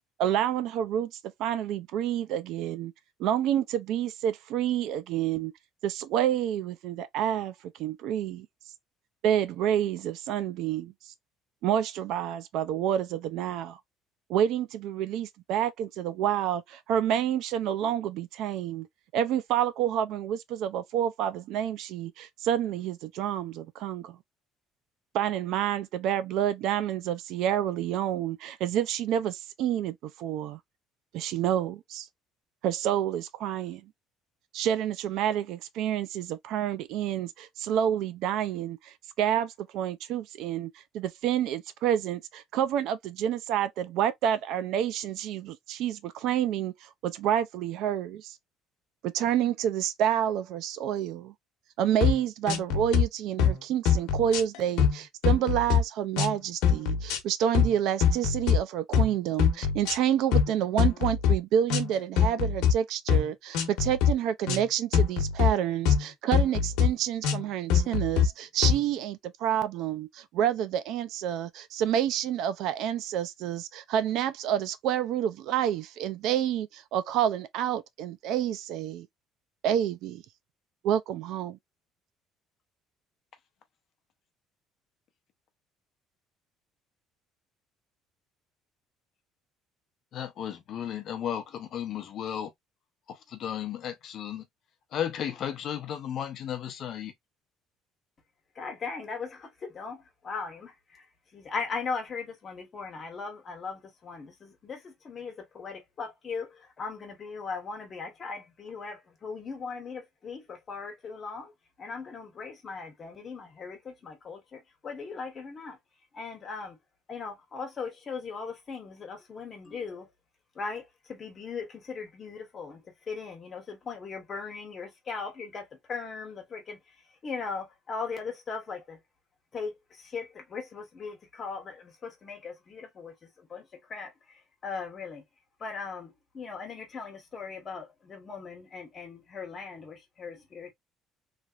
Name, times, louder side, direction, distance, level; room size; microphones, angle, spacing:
voice 1, 0.2-1.1 1.4-2.9 3.2-5.5 5.8-8.5 9.2-11.1 11.6-13.8 14.3-18.9 19.1-24.2 25.1-30.6 31.1-32.1 32.6-33.8 34.5-48.4 49.0-51.3 51.8-79.1 79.6-80.2 80.8-81.6, right 10 dB, 60° right, 0.3 m, -28 dB
sound 1, 52.0-52.2 52.5-53.0 53.4-53.6 53.8-55.0 55.2-55.8 56.2-56.3 56.6-57.2 57.5-57.7 58.0-58.6 58.9-59.1 59.4-59.9 60.3-60.5 60.8-61.3 61.7-62.7 63.1-63.3 63.5-64.1 64.5-64.7 64.9-65.5 65.8-66.0 66.3-66.9 67.2-67.4 67.7-68.3 68.6-68.8, left 7 dB, 80° left, 0.9 m, -23 dB
voice 2, 90.1-92.5 93.1-94.4 94.9-97.1, left 9 dB, 40° left, 0.6 m, -34 dB
voice 3, 98.5-101.1 101.3-111.5 111.8-115.8 116.1-116.8 117.1-120.1 120.5-126.9 127.2-129.0 129.5-135.2 135.6-140.7, left 4 dB, 25° left, 1.1 m, -39 dB
3.3 x 2.7 x 2.3 m
cardioid pair, 165°, 0 cm